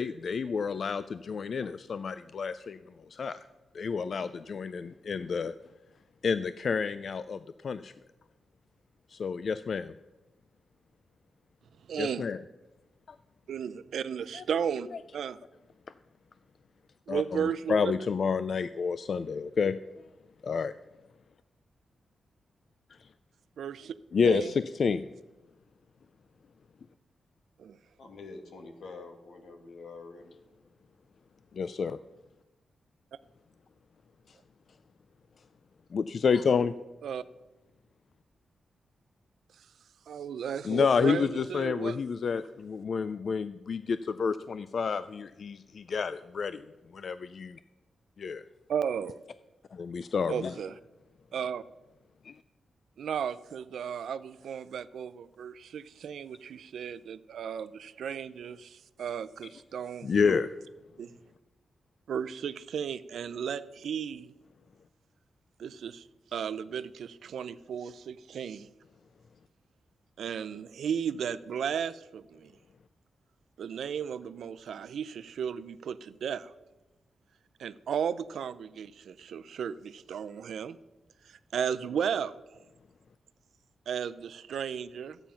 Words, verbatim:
They, they were allowed to join in if somebody blasphemed the Most High. They were allowed to join in in the in the carrying out of the punishment. So yes, ma'am. Mm. Yes, ma'am. And, and the stone. Uh, what uh, verse? Probably tomorrow night or Sunday. Okay. All right. Verse sixteen. Yeah, sixteen. I'm at twenty-five whenever you are ready. Yes, sir. What you say, Tony? Uh, I was asking. No, he was just saying where he was at when when we get to verse twenty-five. He he he got it ready whenever you, yeah. Oh. When we start. Okay. Uh, no, because uh, I was going back over verse sixteen, which you said that uh, the strangers uh, could stone. Yeah. Verse sixteen, and let he. This is uh, Leviticus twenty-four sixteen. And he that blasphemeth me, the name of the Most High, he shall surely be put to death. And all the congregation shall certainly stone him, as well as the stranger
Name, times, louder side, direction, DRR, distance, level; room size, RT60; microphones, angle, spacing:
voice 1, 0.0-2.8 3.1-3.4 3.7-5.5 6.2-7.9 9.1-9.9 12.0-12.4 13.1-13.2 14.3-14.4 17.1-19.8 20.4-20.7 24.1-24.5 24.8-25.0 31.5-32.0 35.9-36.7 40.6-46.7 46.9-47.6 48.2-48.4 49.7-50.5 52.2-52.3 60.0-60.5, left 5 dB, 60° left, 13 dB, 0.4 m, -29 dB
voice 2, 11.9-12.3 13.5-14.9 15.1-15.4 17.1-17.9 23.6-24.0 24.2-24.5 27.6-27.8 37.0-37.2 39.6-39.7 40.1-42.0 48.7-49.2 50.3-50.8 51.3-51.6 53.0-60.3 61.0-61.1 62.1-64.3 65.6-68.7 70.2-72.6 73.6-76.5 77.6-80.8 81.2-82.6 83.9-85.2, right 7 dB, 85° right, 14 dB, 0.5 m, -34 dB
voice 3, 28.0-30.3, left 3 dB, 85° left, 4 dB, 1.9 m, -46 dB
12.5 x 8.9 x 5.6 m, 1.1 s
cardioid pair, 100°, 0 cm